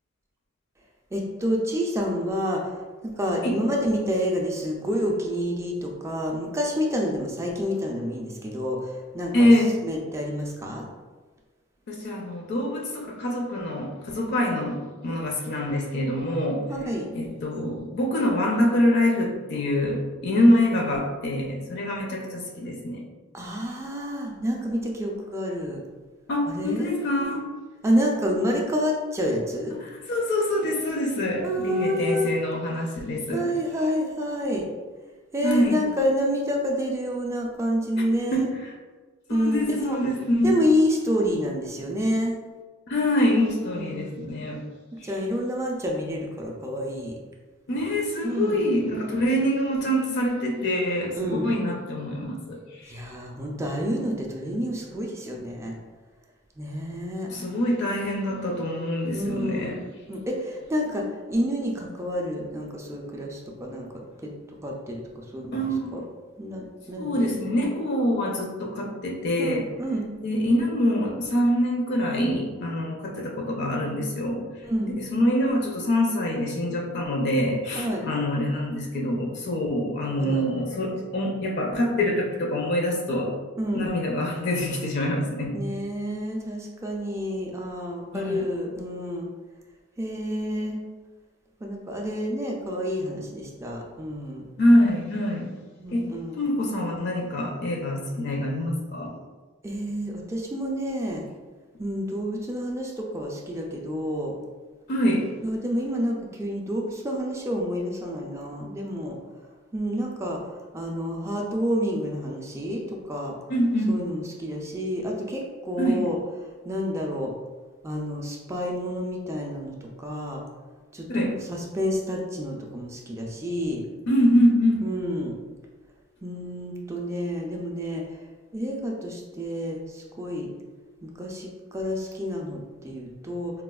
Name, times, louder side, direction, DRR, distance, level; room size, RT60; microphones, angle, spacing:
voice 1, 1.1-9.5 9.8-10.9 16.7-17.1 23.3-25.8 26.5-26.9 27.8-29.8 31.4-32.3 33.3-34.7 35.3-38.5 39.3-40.0 40.4-42.4 43.7-44.0 44.9-47.2 48.2-48.7 51.1-51.5 52.9-55.7 56.6-57.3 59.1-59.8 60.1-64.3 64.6-66.1 66.4-67.3 69.4-70.1 74.6-74.9 77.8-78.1 80.2-80.5 83.6-83.9 85.5-89.3 90.0-90.8 91.6-94.5 95.8-96.4 99.6-101.2 101.8-104.3 105.4-109.2 109.7-110.4 110.7-113.3 113.9-116.2 116.6-117.3 117.8-120.4 120.9-121.1 121.5-123.9 124.8-125.4 126.2-128.2 128.5-130.5 131.0-133.6, equal, 15° right, 0 dB, 0.3 m, -29 dB
voice 2, 9.3-9.7 11.9-16.6 17.1-23.0 26.3-27.4 29.8-33.5 35.4-35.8 38.3-38.4 39.3-40.6 42.9-44.6 45.0-45.1 47.7-53.0 57.3-59.8 65.5-65.9 67.0-69.6 70.2-74.4 74.9-83.3 83.7-85.6 88.1-88.5 94.6-95.5 95.9-96.1 96.4-99.1 104.9-105.3 113.5-114.0 115.8-116.0 121.1-121.4 124.1-124.8, left 1 dB, 55° left, 0 dB, 0.4 m, -25 dB
4.1 x 2.3 x 2.3 m, 1.3 s
head